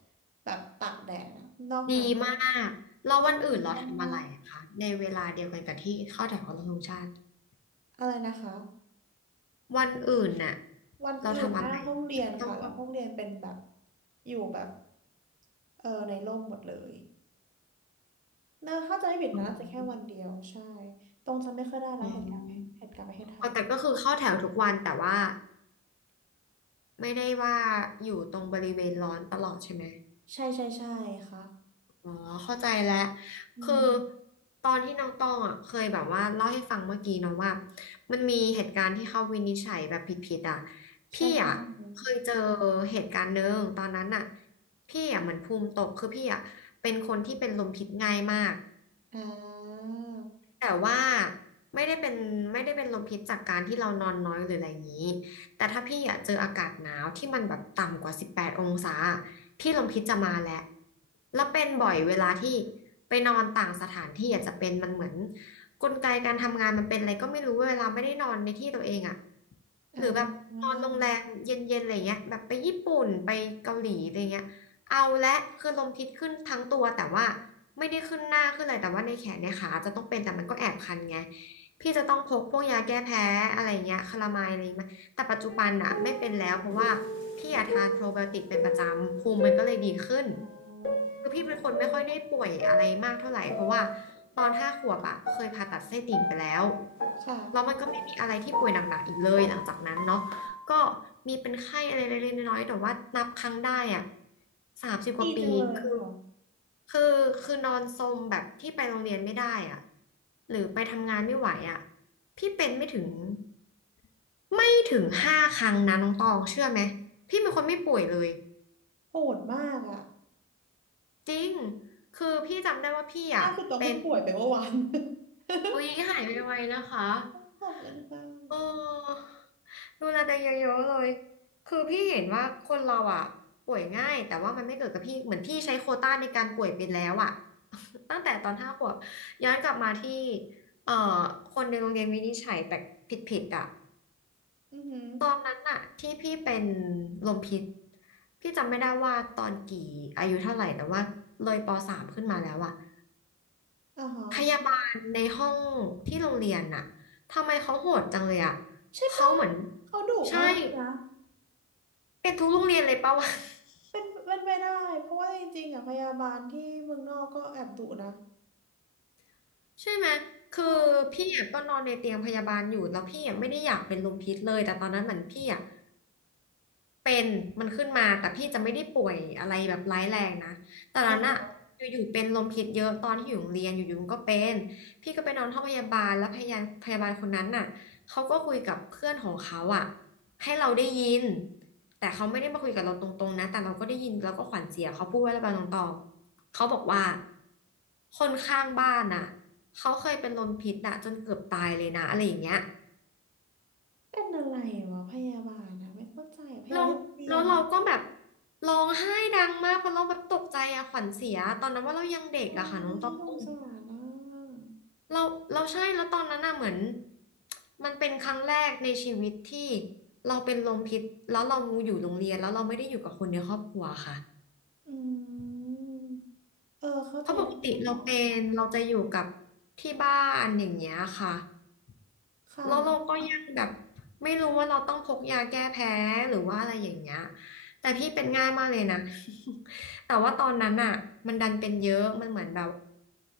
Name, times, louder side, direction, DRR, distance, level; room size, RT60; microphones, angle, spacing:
voice 1, 0.5-2.3 3.2-4.2 8.0-8.6 11.0-13.6 14.3-14.7 15.8-17.0 18.6-20.9 21.3-22.4 22.8-23.5 30.3-31.5 33.6-33.9 41.1-42.0 49.1-50.3 69.9-71.1 90.3-91.5 91.7-91.9 97.2-97.5 105.2-106.2 119.1-120.0 123.4-125.1 125.5-125.8 127.6-128.5 144.7-145.2 154.0-154.4 158.9-159.5 159.9-161.0 163.9-168.2 170.6-170.8 181.1-181.5 204.1-206.9 207.2-207.5 212.5-214.7 224.9-226.2 226.8-227.5 227.9-228.1 232.5-232.9 238.4-238.5, right 3 dB, 40° right, 6 dB, 0.5 m, -35 dB
voice 2, 1.9-2.8 3.0-7.1 9.7-10.6 11.2-11.7 12.4-12.5 19.3-19.5 19.8-19.9 22.0-22.7 23.4-25.4 27.0-30.0 32.0-34.1 34.6-41.6 42.0-44.3 44.9-48.6 50.6-51.3 51.7-60.6 61.3-62.7 63.1-69.2 70.0-70.3 70.6-74.6 74.9-77.4 77.8-87.0 87.4-90.4 91.2-94.1 94.4-96.8 97.5-101.0 101.3-104.1 104.8-106.0 106.9-109.8 110.5-111.8 112.4-113.4 114.5-116.9 117.3-118.4 121.3-121.8 122.1-123.5 123.8-124.1 125.7-127.3 128.5-129.4 129.7-131.2 131.7-133.3 133.7-137.3 137.7-140.5 140.9-142.8 143.1-143.7 145.2-147.7 148.4-151.1 151.4-152.7 154.3-156.9 157.3-158.6 159.1-159.7 160.3-160.7 162.2-163.6 169.8-170.2 170.5-175.6 177.1-181.4 181.8-189.9 190.4-191.5 192.0-196.0 196.5-197.2 198.1-199.3 199.8-202.7 206.7-207.0 207.3-208.1 208.6-213.5 215.1-217.0 217.8-219.9 220.2-224.2 227.3-229.3 229.8-231.4 232.6-233.7 234.2-242.7, left 6 dB, 85° left, 10 dB, 0.4 m, -29 dB
sound 1, 85.5-90.3 90.8-94.1 94.4-100.5, left 3 dB, 65° left, 0.8 m, -31 dB
4.8 x 4.1 x 2.3 m, 0.70 s
head